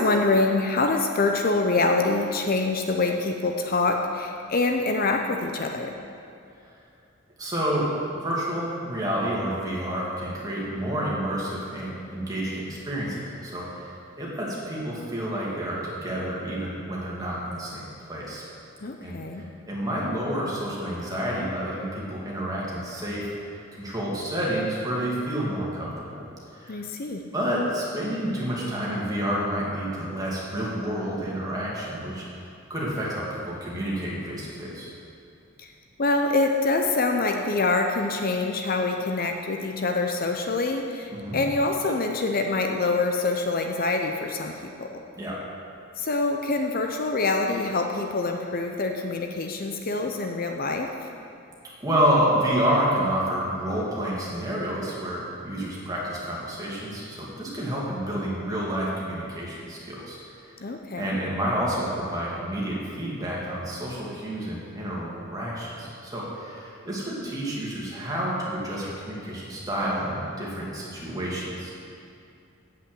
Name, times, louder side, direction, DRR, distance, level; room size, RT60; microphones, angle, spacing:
voice 1, 0.0-6.0 18.8-19.4 26.7-27.2 35.6-35.7 36.0-45.0 46.0-50.9 60.6-61.2, left 3 dB, 45° left, 3 dB, 0.6 m, -25 dB
voice 2, 7.4-18.4 19.0-26.2 26.5-26.8 27.3-32.4 32.7-34.9 41.1-41.4 45.2-45.4 51.8-60.2 61.0-71.7, equal, 20° right, -6 dB, 2.5 m, -29 dB
8.3 x 8.3 x 7.9 m, 2.5 s
head